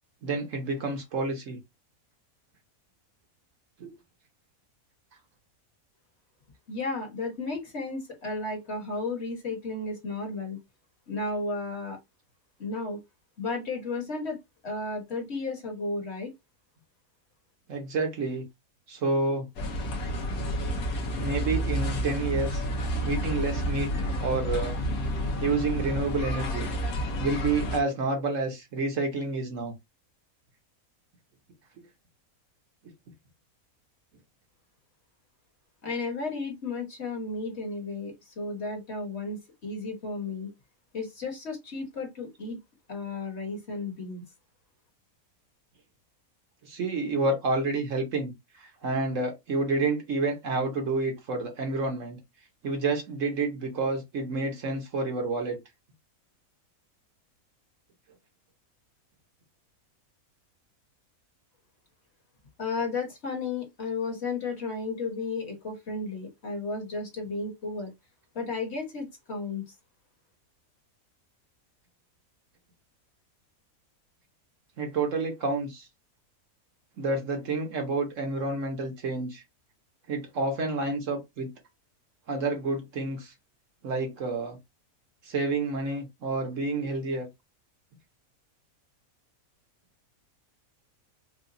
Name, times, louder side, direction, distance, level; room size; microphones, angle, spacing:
voice 1, 0.2-1.6 3.8-3.9 17.7-18.4 18.9-19.5 21.2-22.7 23.1-23.9 24.1-24.8 25.4-26.7 27.2-29.7 31.8-31.9 46.6-52.2 52.6-55.6 74.8-75.9 77.0-79.4 80.1-81.5 82.3-83.3 83.8-84.6 85.2-87.3, right 3 dB, 60° right, 1.3 m, -29 dB
voice 2, 6.7-10.6 11.1-12.0 12.6-13.0 13.4-14.4 14.6-16.3 35.8-40.5 40.9-42.6 42.9-44.2 62.6-67.9 68.3-69.6, left 3 dB, 50° left, 1.4 m, -33 dB
sound 1, 19.6-27.8, equal, 75° left, 1.4 m, -30 dB
4.9 x 2.3 x 2.6 m
omnidirectional pair, 1.6 m